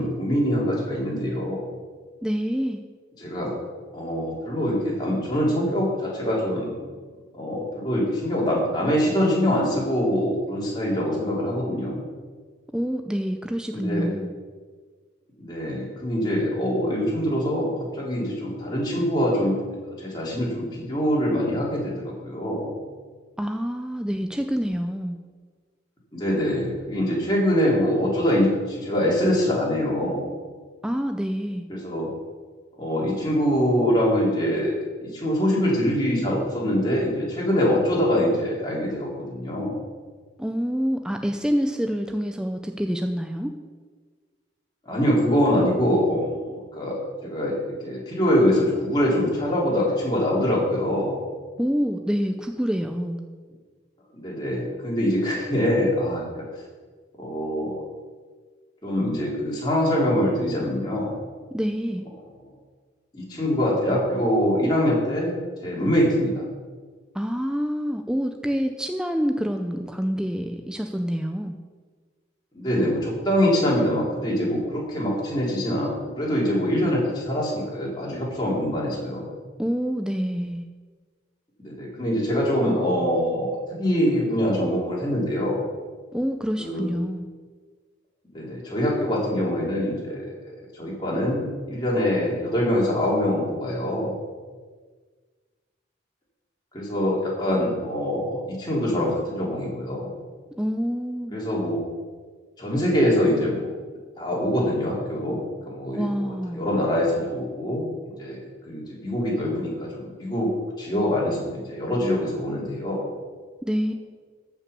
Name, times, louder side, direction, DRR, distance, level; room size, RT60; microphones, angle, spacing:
voice 1, 0.0-1.7 3.2-3.6 3.9-6.7 7.3-12.0 13.7-14.1 15.4-19.5 20.0-22.7 26.1-30.2 31.7-32.1 32.8-34.7 35.0-39.8 44.9-47.6 47.8-51.2 54.1-56.2 57.2-57.8 58.8-61.1 63.1-65.3 65.6-66.4 72.6-75.9 76.2-79.3 81.6-85.6 86.6-86.9 88.3-94.1 96.7-100.1 101.3-101.8 102.6-103.7 104.2-105.4 105.7-107.9 108.2-108.4 108.6-110.5 110.8-113.0, equal, 20° left, -4 dB, 3.5 m, -24 dB
voice 2, 2.2-2.8 12.7-14.3 23.4-25.2 30.8-31.6 40.4-43.5 51.6-53.2 61.5-62.1 67.1-71.5 79.6-80.6 86.1-87.3 100.6-101.4 106.0-106.6 113.7-113.9, equal, 5° right, 5 dB, 0.5 m, -27 dB
14.0 x 6.0 x 6.8 m, 1.5 s
head